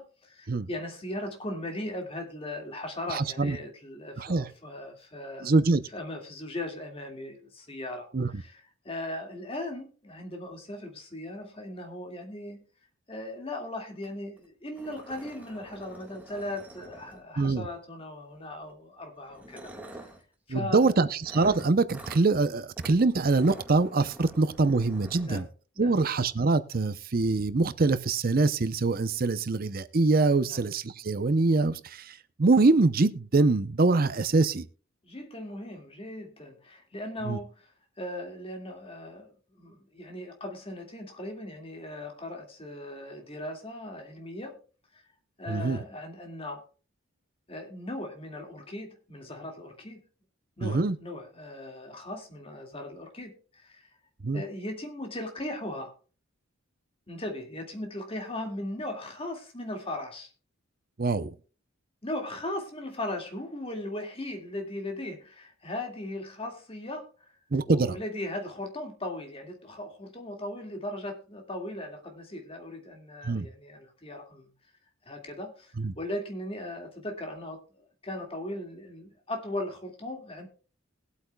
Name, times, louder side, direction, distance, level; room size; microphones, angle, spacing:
voice 1, 0.0-5.5 5.9-12.7 13.1-19.7 20.5-21.0 25.2-25.5 25.7-25.9 30.5-30.7 35.0-37.7 38.0-44.6 44.9-45.0 45.4-46.6 47.5-50.0 50.6-53.9 54.3-55.9 57.1-60.3 62.0-67.3 67.7-74.5 75.1-77.6 78.0-80.5, left 1 dB, 25° left, 2.1 m, -38 dB
voice 2, 3.1-3.6 4.2-4.5 5.4-5.8 8.1-8.3 17.4-17.6 20.5-25.4 25.8-34.7 37.2-37.4 45.5-45.8 50.6-50.9 54.2-54.4 61.0-61.3 67.5-67.9 73.2-73.5 75.8-75.9, right 3 dB, 45° right, 0.6 m, -24 dB
sound 1, 14.0-14.1 14.4-14.5 14.7-17.5 18.5-18.7 19.3-20.2 21.2-22.3 22.8-23.0 23.2-25.4, right 1 dB, 5° right, 1.6 m, -47 dB
21.0 x 8.4 x 2.3 m
head